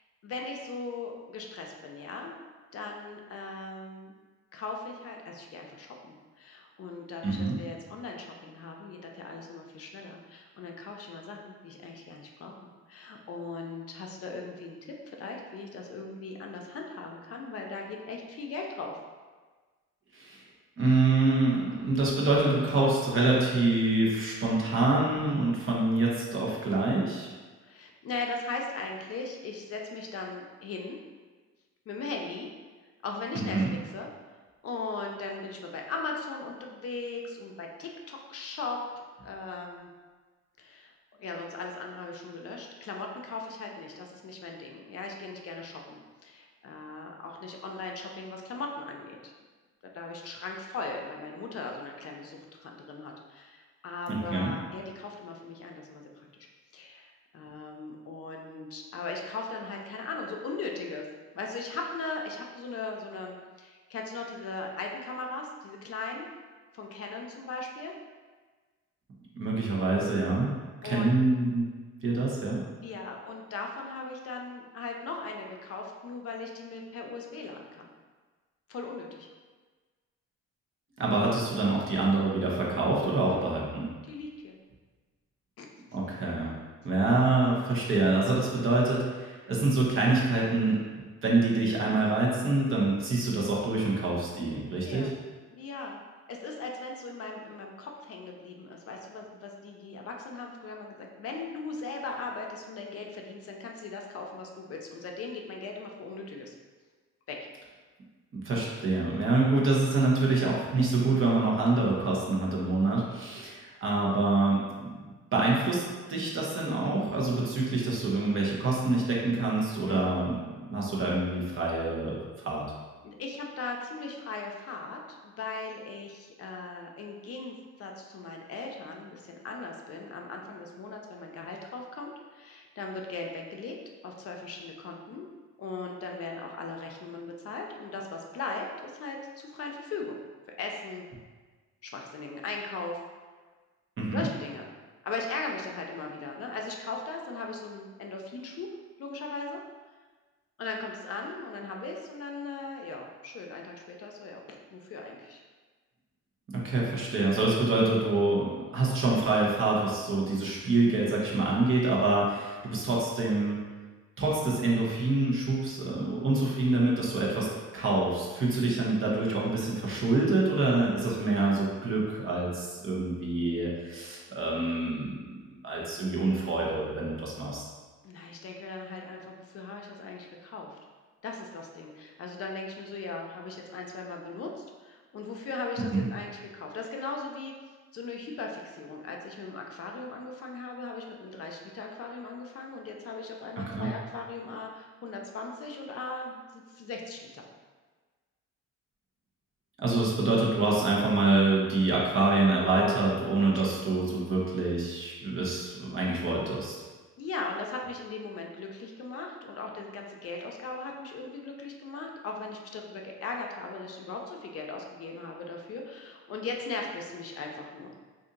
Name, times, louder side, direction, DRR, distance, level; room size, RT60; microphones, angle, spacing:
voice 1, 0.2-2.4 2.7-4.2 4.5-19.0 27.6-31.0 31.9-32.5 33.0-34.1 34.6-38.8 39.2-39.9 40.6-49.3 49.9-56.3 56.7-61.1 61.3-66.3 66.7-68.0 70.8-71.2 72.8-77.8 78.7-79.3 83.3-83.5 84.1-84.5 85.6-85.7 94.8-95.1 95.5-96.0 96.3-106.6 107.3-107.4 119.9-120.2 123.0-133.8 134.0-135.3 135.6-140.2 140.6-141.1 141.8-143.0 144.1-144.7 145.0-148.7 149.0-149.6 150.6-155.4 178.0-180.8 181.2-187.5 187.9-197.4 203.5-203.6 207.2-217.9, left 3 dB, 50° left, 1 dB, 0.5 m, -39 dB
voice 2, 7.2-7.5 20.1-20.4 20.8-27.3 33.5-33.7 54.1-54.5 69.3-70.5 70.8-71.7 72.0-72.6 81.0-83.9 85.9-86.5 86.8-90.8 91.2-95.1 108.4-115.8 116.1-120.3 120.7-122.6 144.0-144.3 156.5-158.5 158.7-163.6 164.2-167.5 167.7-175.4 175.6-177.7 185.9-186.0 193.7-193.9 199.8-206.8, right 2 dB, 45° right, -4 dB, 0.9 m, -26 dB
2.7 x 2.5 x 3.8 m, 1.3 s
cardioid pair, 90°, 30 cm